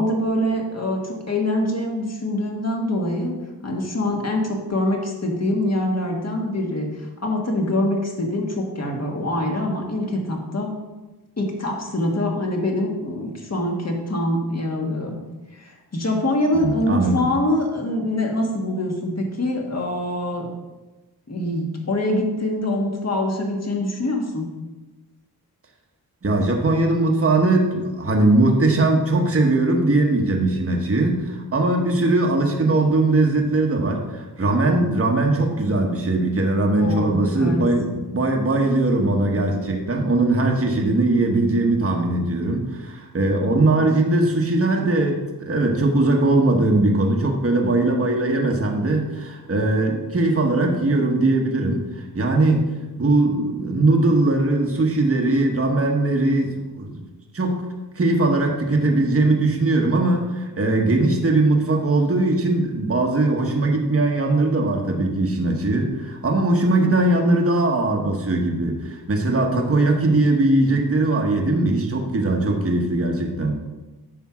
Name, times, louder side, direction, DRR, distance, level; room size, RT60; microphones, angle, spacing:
voice 1, 0.0-3.3 3.6-6.9 7.2-10.7 11.4-15.2 15.5-20.5 21.3-24.5 36.8-37.6, left 1 dB, 40° left, 0 dB, 1.7 m, -24 dB
voice 2, 16.5-17.2 26.2-52.7 53.0-57.0 57.3-57.7 57.9-73.6, right 2 dB, 35° right, 1 dB, 1.2 m, -20 dB
9.5 x 3.7 x 6.0 m, 1.2 s
cardioid pair, 70°, 40 cm